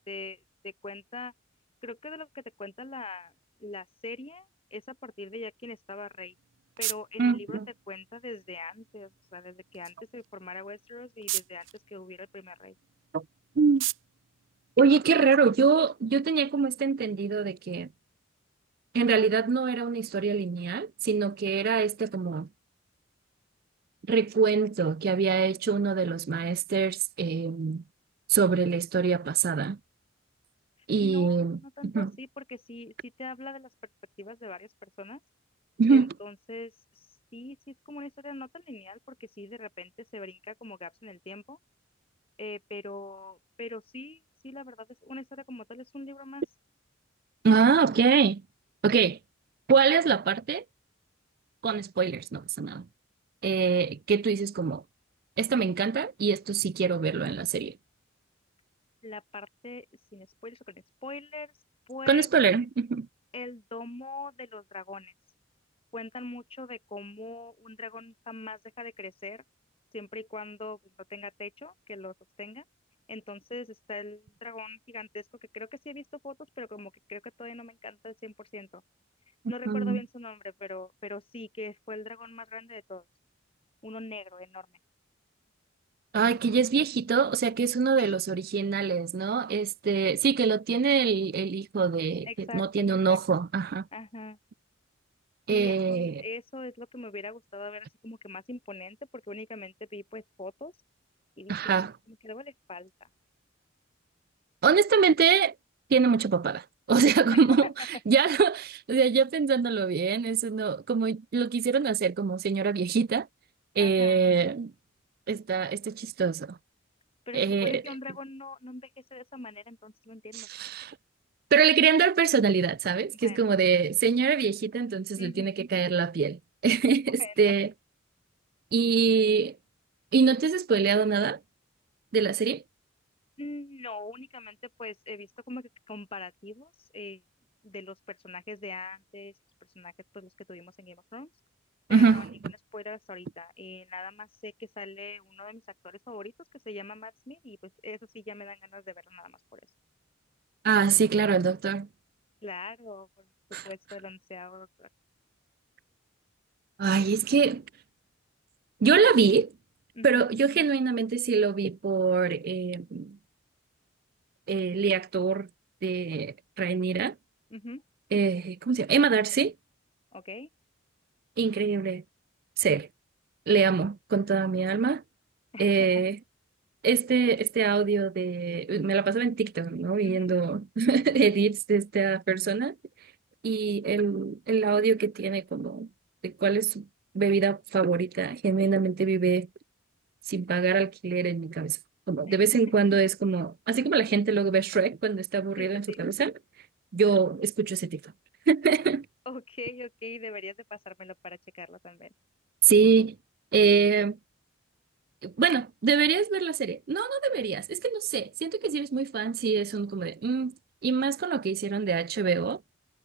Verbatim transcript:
te, te cuenta, creo que de lo que te cuenta la, la serie es a partir de ya quién estaba rey, pero en el libro te cuenta desde antes, o sea, desde que antes se formara Westeros y desde antes que hubiera el primer rey. Oye, qué raro, yo, yo tenía como este entendido de que en realidad no era una historia lineal, sino que era este como recuento que había hecho uno de los maestros eh, sobre la historia pasada. Y no, no tanto uh-huh. así, porque sí, sí te habla de las perspectivas de varias personas. Uh-huh. Entonces, sí, sí es como una historia no tan lineal, porque sí de repente se brinca como gaps en el tiempo. Eh, pero, pero sí, sí, la verdad es una historia como tal, es un libro más. Ah, ok. Ok. ¿Cuál es la parte? Con spoilers, no pasa nada. Eh, que tú dices como, esto me encanta y esto sí quiero verlo en la serie. La parte sin spoilers o con spoilers. Pues, con spoiler. El domo de los dragones. Cuentan mucho de cómo un dragón jamás deja de crecer, siempre y cuando pues, no tenga techo que lo sostenga. Entonces está el dragón gigantesco, que creo que sí he visto fotos, pero como que creo que todavía no me encanta al cien por ciento. No uh-huh. recuerdo bien su nombre, pero, pero sí, que fue el dragón más grande de todos. Uno negro, enorme. Ay, que ya es viejito, o sea que es uno de los originales, ¿no? Este, sí, que lo tiene el, el hijo de, Exacto. que no tiene un ojo. Ajá. Ajá. Eh, eso es lo que me hubiera gustado ver así como que más imponente, porque únicamente vi pues fotos y dije, ajá. como que algo le falta. Honestamente, tiene mucha papada. O sea, como ya, o sea, ya pensándolo bien, eso no, como lo quisieron hacer como señora viejita, eh, está, está chistoso. Pero se supone eh, que un dragón no, no envejece de esa manera, entonces no entiendo. Pero le querían dar personalidad, ¿sabes? Que bueno. es como de señora viejita, entonces sí. le tiene que caer la piel. este y, ¿Y no te has spoileado nada de la serie? No, únicamente pues he visto como que comparativos eh, de los personajes de antes, los personajes pues los que tuvimos en Game of Thrones. Uh-huh. No, ningún spoiler hasta ahorita. Eh, nada más sé que sale uno de mis actores favoritos que se llama Matt Smith y pues eso sí ya me dan ganas de verlo nada más por eso. Ah, sí, claro, el doctor. Claro, por supuesto, el onceavo doctor. Ay, es que yo la vi, pero yo genuinamente sí lo vi por eh, el actor de Rhaenyra. Uh-huh. eh, ¿Cómo se llama? Emma Darcy. Ok. Increíble ser. Le amo con toda mi alma. Eh, este, este audio de... Me la pasaba en TikTok, ¿no? Viendo edits de esta persona. Y el, el audio que tiene como de cuál es su bebida favorita, genuinamente vive sin pagar alquiler en mi cabeza. Como de vez en cuando es como... Así como la gente luego ve Shrek cuando está aburrido en su cabeza, yo escucho ese TikTok. Ok, ok, deberías de pasármelo para checarlo también. Sí, eh, bueno, deberías ver la serie. No, no deberías, es que no sé, siento que si eres muy fan, sí es un como de... Mm, y más con lo que hicieron de H B O,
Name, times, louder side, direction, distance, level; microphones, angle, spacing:
voice 1, 0.1-1.3 1.8-3.3 3.6-6.3 6.8-7.6 7.9-12.7 31.0-33.7 34.2-35.2 35.9-36.7 37.3-41.6 42.4-46.4 59.0-59.9 60.1-61.5 61.9-62.3 63.3-65.1 65.9-69.4 69.9-70.8 71.1-72.6 73.1-75.2 75.5-78.8 79.5-83.0 83.8-84.7 88.0-88.2 92.2-93.2 93.9-94.4 95.5-100.7 101.4-102.9 107.3-107.7 113.8-114.2 117.3-120.5 123.1-123.4 125.2-125.5 127.2-127.5 133.4-137.2 137.6-139.3 139.7-141.3 141.9-142.3 142.7-146.3 146.7-149.6 152.4-153.1 153.6-154.9 159.9-160.3 167.5-167.8 170.1-170.5 175.5-176.0 180.0-180.3 192.3-192.6 195.6-196.0 199.3-202.1, left 3 dB, 30° left, 2.7 m, -42 dB
sound 1, 6.0-15.4, right 18 dB, 85° right, 0.7 m, -40 dB
voice 2, 7.2-7.6 13.1-13.2 13.6-13.8 14.8-17.9 18.9-22.5 24.1-27.8 28.3-29.8 30.9-32.1 35.8-36.1 47.4-48.4 48.8-49.2 49.7-50.6 51.6-52.8 53.4-54.8 55.4-57.7 62.1-63.1 79.7-80.0 86.1-93.8 95.5-96.2 101.5-101.9 104.6-105.5 105.9-113.3 113.8-114.7 115.3-116.6 117.3-117.8 120.3-120.9 121.5-127.7 128.7-129.6 130.1-131.4 132.1-132.6 141.9-142.3 150.6-151.9 153.5-153.7 156.8-157.6 158.8-159.5 160.0-163.2 164.5-165.5 165.8-167.1 168.1-169.5 171.4-172.0 172.6-172.9 173.5-175.0 175.6-176.2 176.8-182.7 183.4-185.9 186.2-186.8 187.1-189.5 190.3-191.8 192.1-196.3 196.9-198.0 198.5-199.1 202.6-203.1 203.5-204.2 205.2-210.5 210.8-212.6, right 5 dB, 50° right, 0.4 m, -24 dB
head